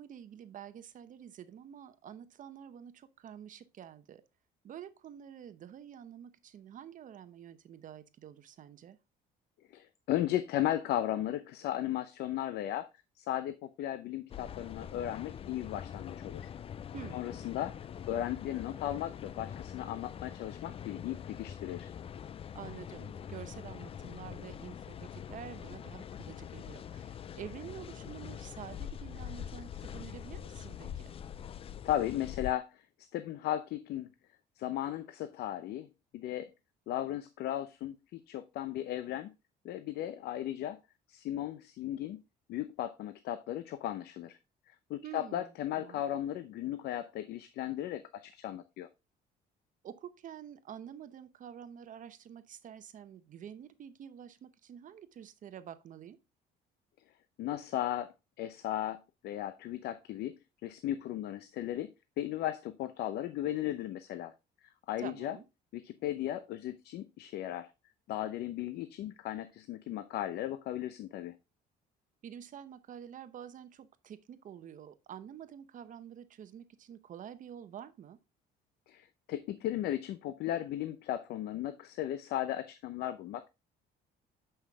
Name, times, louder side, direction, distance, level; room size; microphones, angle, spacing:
voice 1, 0.0-4.2 4.6-9.0 16.9-17.3 22.5-31.2 45.0-46.0 49.8-56.2 65.0-65.5 72.2-78.2, right 9 dB, 50° right, 0.8 m, -48 dB
voice 2, 9.7-12.9 13.2-16.5 17.1-17.8 18.1-21.9 31.8-32.8 33.1-34.1 34.6-36.5 36.9-39.3 39.6-40.8 41.1-42.2 42.5-44.4 44.7-48.9 57.4-58.1 58.4-64.3 64.9-65.4 65.7-67.7 68.1-71.4 78.9-83.5, left 12 dB, 75° left, 0.6 m, -36 dB
sound 1, 14.3-32.5, left 9 dB, 35° left, 0.4 m, -44 dB
8.2 x 5.6 x 3.5 m
cardioid pair, 110°, 17 cm